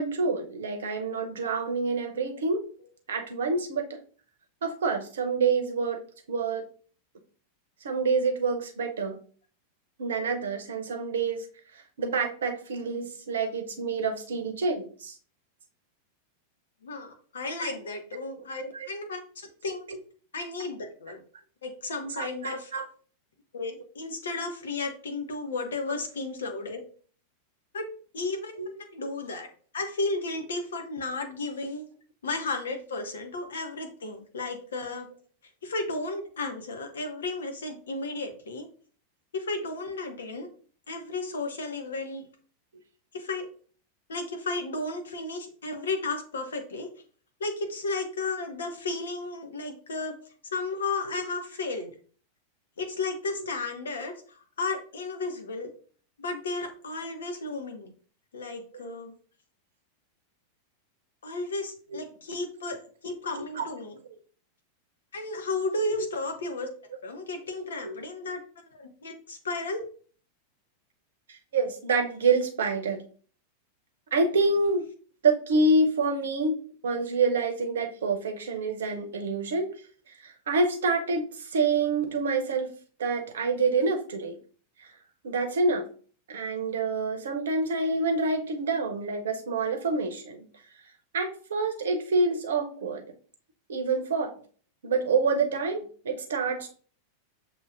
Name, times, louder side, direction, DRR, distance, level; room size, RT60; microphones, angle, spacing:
voice 1, 0.0-2.6 3.1-4.0 4.6-6.0 6.3-6.6 7.8-9.2 10.0-11.5 11.7-15.1 17.6-17.8 18.7-18.9 19.9-20.0 22.2-22.8 28.6-28.7 51.1-51.2 58.8-58.9 61.9-62.0 63.3-63.6 67.8-67.9 71.3-73.0 74.1-74.8 75.2-76.6 76.8-79.7 80.2-82.7 83.0-84.4 84.8-84.9 85.2-85.9 86.3-90.5 91.1-93.0 93.7-94.3 94.8-96.7, right 3 dB, 65° right, 5 dB, 0.8 m, -27 dB
voice 2, 16.8-19.8 20.3-21.2 21.6-22.7 23.5-26.8 27.7-27.9 28.1-28.5 28.9-29.5 29.7-31.8 32.2-35.1 35.6-38.7 39.3-40.5 40.9-42.3 43.1-43.5 44.1-46.9 47.4-50.2 50.5-51.9 52.8-55.7 56.2-57.9 58.3-59.1 61.2-64.0 65.1-66.7 67.0-68.4 68.7-69.8, left 3 dB, 65° left, 5 dB, 0.9 m, -33 dB
6.5 x 3.0 x 2.5 m, 0.43 s
figure-of-eight pair, 90°, 0 cm